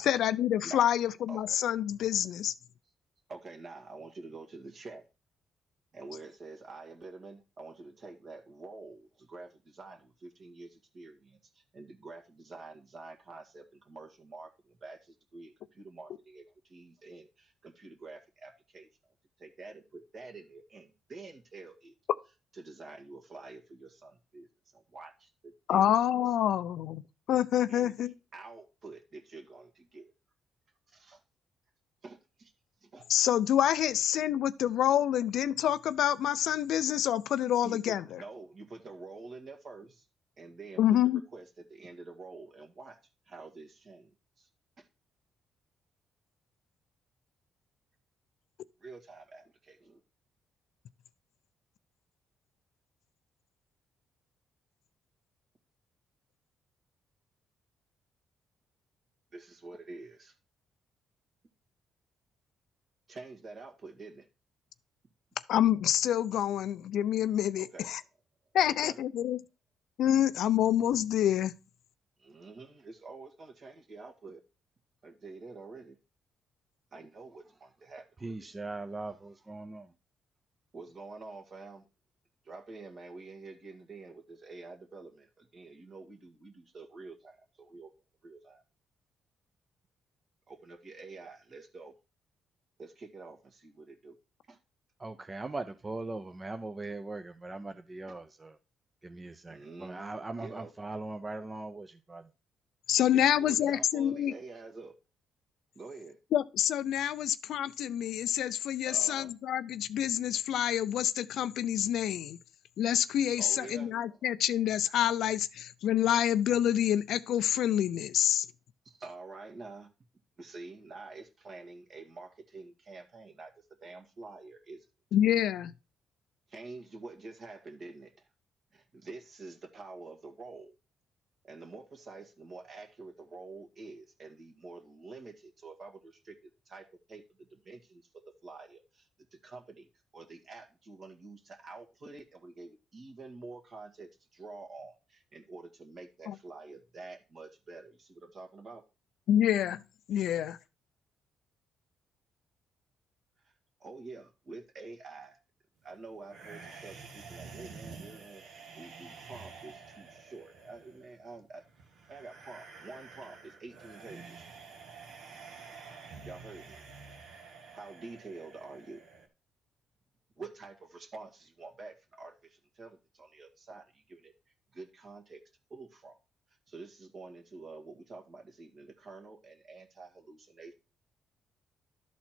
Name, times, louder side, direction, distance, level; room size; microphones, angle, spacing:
voice 1, 0.0-2.5 25.7-27.0 27.3-28.1 33.1-38.2 40.8-41.2 65.5-68.0 68.5-69.4 70.0-71.5 102.9-104.3 106.3-112.4 112.8-118.5 125.1-125.7 146.3-146.4 149.3-149.8 150.1-150.6, left 11 dB, 75° left, 0.4 m, -27 dB
voice 2, 0.6-0.9 1.3-1.6 3.3-5.1 5.9-18.9 19.4-21.9 22.5-24.5 24.7-25.8 27.7-30.1 30.9-31.2 32.0-32.5 32.8-33.1 37.6-40.1 40.4-43.0 43.3-44.5 44.8-44.9 48.8-50.0 59.3-60.3 63.1-64.3 67.6-67.9 68.6-69.0 72.2-74.4 75.0-76.0 76.9-78.3 80.7-81.9 82.4-87.9 88.2-88.6 90.5-91.9 92.8-94.2 94.4-94.6 99.5-100.1 100.4-100.7 102.9-104.9 105.8-106.2 108.9-109.3 113.4-114.2 118.9-119.9 120.4-124.9 126.5-128.3 128.7-130.8 131.4-136.4 136.7-138.0 138.4-139.9 140.1-148.8 153.8-155.4 155.8-158.4 158.8-161.6 162.1-164.5 166.2-166.8 167.7-169.0 170.4-174.3 174.7-175.4 175.7-176.2 176.7-180.7, right 3 dB, 50° right, 1.8 m, -48 dB
voice 3, 78.2-79.9 95.0-98.6 99.0-102.3, right 2 dB, 25° right, 0.6 m, -40 dB
sound 1, 156.3-169.3, right 5 dB, 85° right, 1.4 m, -49 dB
12.0 x 4.2 x 4.4 m
cardioid pair, 90°, 0 cm